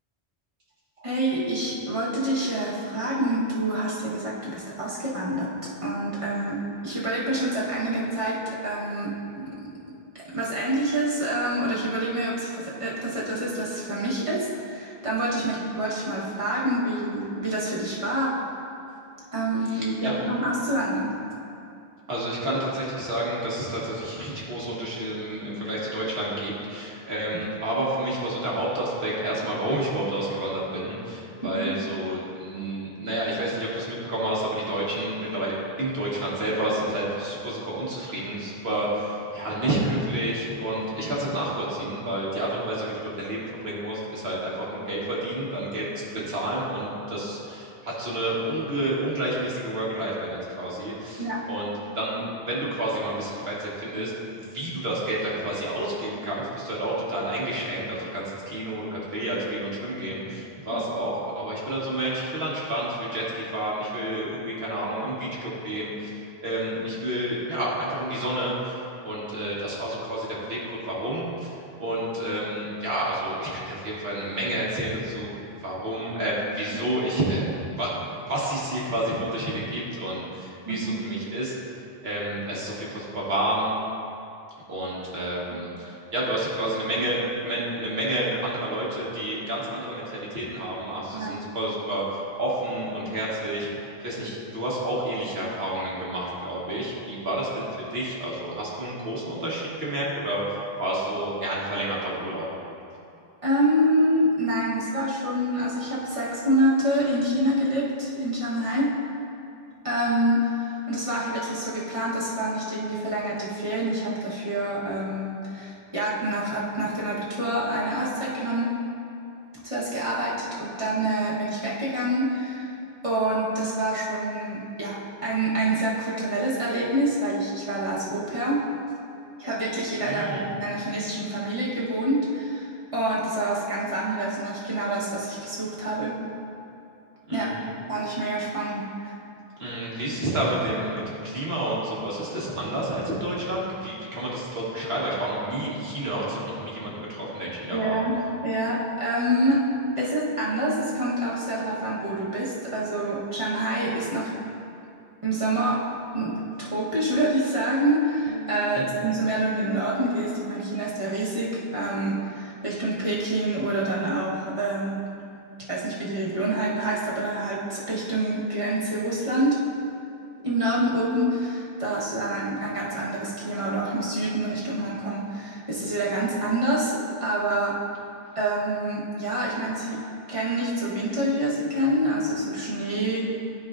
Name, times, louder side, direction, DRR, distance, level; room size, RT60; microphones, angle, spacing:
voice 1, 1.0-9.7 10.1-18.3 19.3-21.1 31.4-31.7 51.2-51.4 60.7-60.8 80.7-81.0 85.5-85.6 91.1-91.3 103.4-108.9 109.8-118.7 119.6-122.7 123.0-128.6 129.4-136.2 137.3-137.5 137.9-139.1 147.7-148.2 148.4-149.7 150.0-154.3 155.2-155.9 156.1-165.0 165.7-169.6 170.4-177.8 178.3-180.0 180.3-183.3, right 1 dB, 30° right, -6 dB, 1.3 m, -27 dB
voice 2, 19.7-20.2 22.1-45.9 46.3-75.3 75.6-77.4 77.7-81.5 82.0-83.7 84.7-93.7 94.0-100.4 100.8-102.5 130.0-130.5 137.3-137.7 139.6-148.0 158.7-158.8, right 1 dB, 75° right, -5 dB, 1.6 m, -30 dB
sound 1, 158.3-164.5, right 3 dB, 55° right, 0.3 m, -43 dB
12.0 x 4.8 x 2.6 m, 2.7 s
omnidirectional pair, 1.0 m